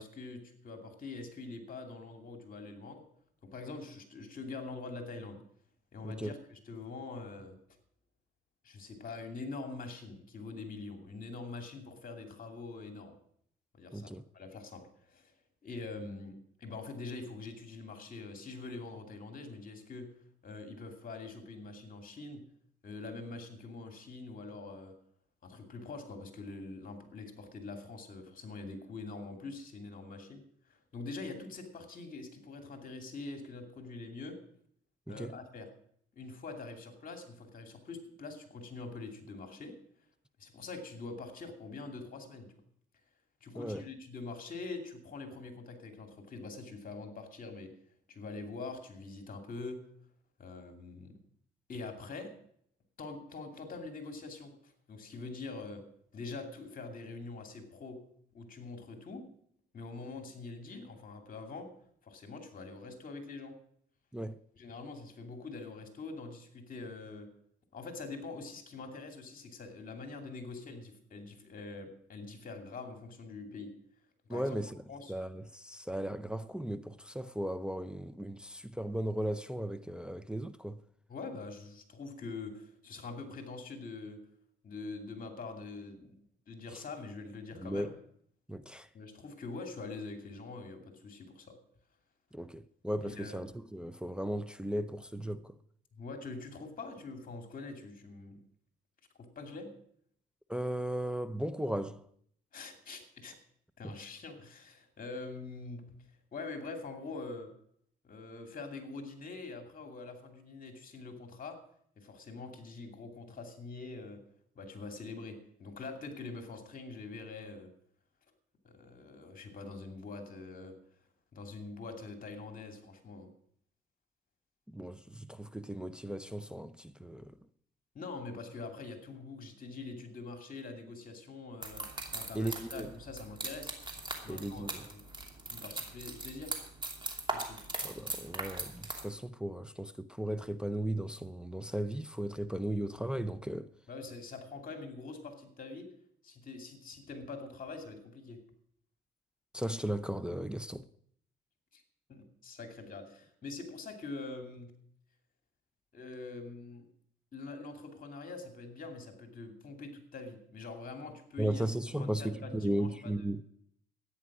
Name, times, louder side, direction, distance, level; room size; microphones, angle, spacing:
voice 1, 0.0-3.0 3.4-5.4 5.9-7.6 8.6-13.2 13.7-15.4 15.6-20.1 20.4-22.4 22.8-24.9 25.4-30.4 30.7-34.4 35.1-35.7 36.1-39.7 40.4-42.5 43.4-47.7 48.1-49.8 50.4-51.2 51.7-52.3 53.0-55.8 56.1-58.0 58.3-59.2 59.7-61.7 62.0-63.6 64.6-67.3 67.7-73.7 74.3-74.5 74.9-75.1 81.1-84.2 84.6-86.2 86.5-87.9 88.9-91.6 93.0-93.5 96.0-98.4 99.2-99.7 102.5-103.4 103.8-105.8 106.3-107.5 108.0-111.6 112.0-114.2 114.6-117.7 118.6-120.7 121.3-123.3 127.9-131.9 132.1-133.7 134.2-135.0 135.5-136.5 137.3-137.6 143.9-145.9 146.2-148.4 151.7-151.8 152.1-154.7 155.9-156.9 157.3-161.6 161.9-163.3, left 3 dB, 45° left, 2.7 m, -44 dB
voice 2, 13.9-14.2 35.1-35.3 43.6-43.8 64.1-64.4 74.3-74.8 75.1-80.8 87.6-87.9 88.5-88.9 92.3-95.5 100.5-102.0 124.7-127.3 132.3-132.9 134.3-134.8 137.8-143.7 149.5-150.9 161.4-163.4, right 1 dB, 5° right, 0.6 m, -36 dB
Junk shop, 131.6-139.0, right 2 dB, 25° right, 2.7 m, -40 dB
13.5 x 9.5 x 6.1 m
cardioid pair, 90°, 20 cm